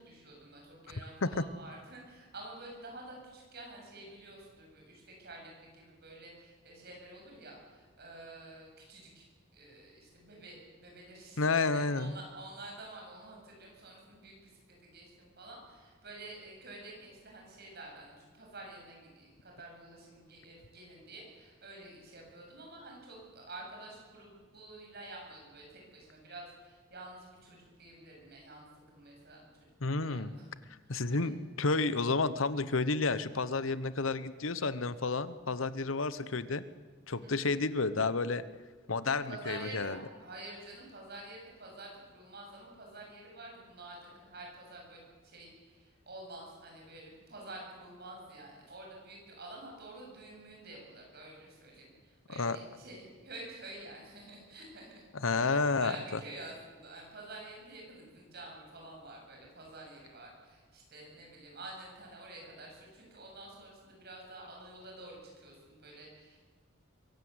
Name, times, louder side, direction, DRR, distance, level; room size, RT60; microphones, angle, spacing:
voice 1, 0.0-9.3 9.5-30.5 31.1-31.3 37.1-37.3 39.1-55.1 55.4-66.4, right 2 dB, 55° right, 0 dB, 7.8 m, -49 dB
voice 2, 11.4-12.1 29.8-30.3 30.9-36.6 37.1-38.4 38.9-40.0 52.4-52.6 55.1-56.2, left 3 dB, 85° left, 14 dB, 1.0 m, -31 dB
24.0 x 16.5 x 8.1 m, 1.5 s
head